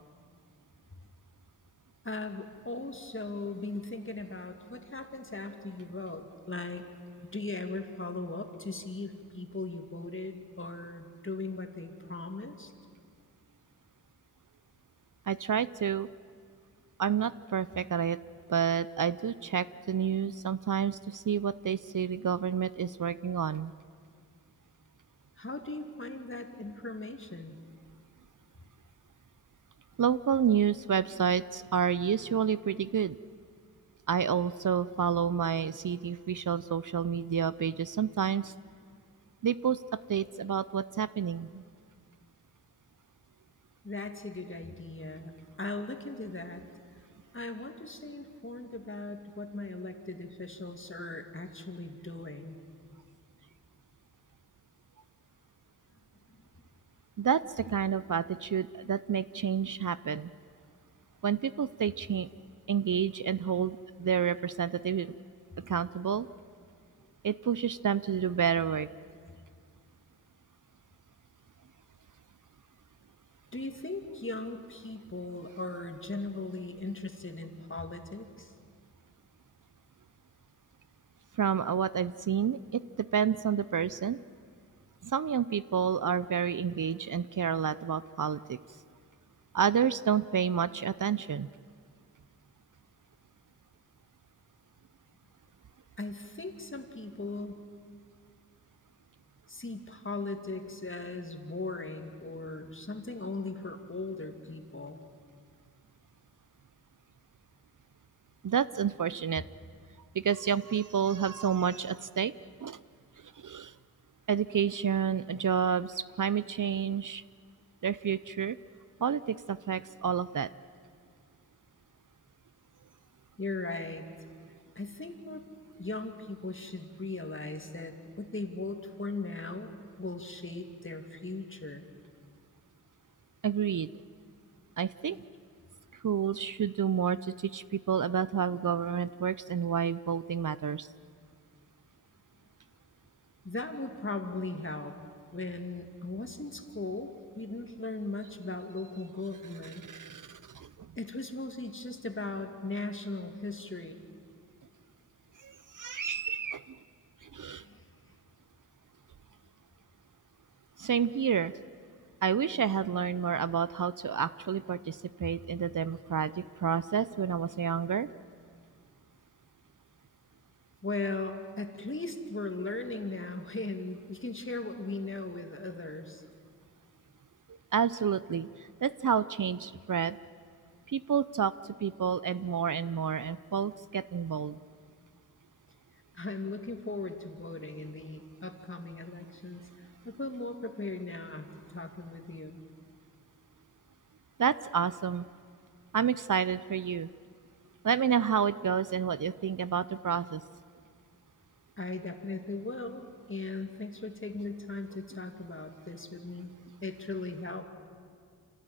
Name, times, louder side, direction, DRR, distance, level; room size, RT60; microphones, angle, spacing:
voice 1, 2.0-6.8 7.3-12.7 25.4-27.6 43.8-45.3 45.6-46.6 47.3-52.6 73.5-78.5 96.0-97.6 99.5-105.0 123.4-124.1 124.8-125.5 125.8-131.9 136.6-136.7 143.4-144.9 145.3-149.8 151.0-154.1 157.5-158.0 170.8-176.2 186.1-189.6 190.0-191.5 191.7-192.6 201.8-206.5 206.8-207.6, left 2 dB, 35° left, 6 dB, 2.3 m, -38 dB
voice 2, 15.3-16.1 17.0-18.2 18.5-23.7 30.0-33.2 34.1-38.5 39.4-39.8 40.1-41.6 57.2-60.3 61.2-62.3 62.7-65.1 65.6-66.3 67.2-68.9 81.4-84.2 85.0-88.6 89.5-91.5 108.4-109.4 110.1-112.3 112.6-112.8 113.4-113.7 114.3-117.2 117.8-118.6 119.0-120.5 133.4-133.9 134.8-135.2 136.0-140.9 149.8-150.7 155.4-156.8 157.2-157.6 160.8-161.5 162.2-168.1 177.5-180.2 180.9-184.6 194.4-195.2 195.9-197.1 197.8-200.4, right 8 dB, 55° right, 17 dB, 0.5 m, -29 dB
26.0 x 17.0 x 9.0 m, 2.1 s
cardioid pair, 45°, 37 cm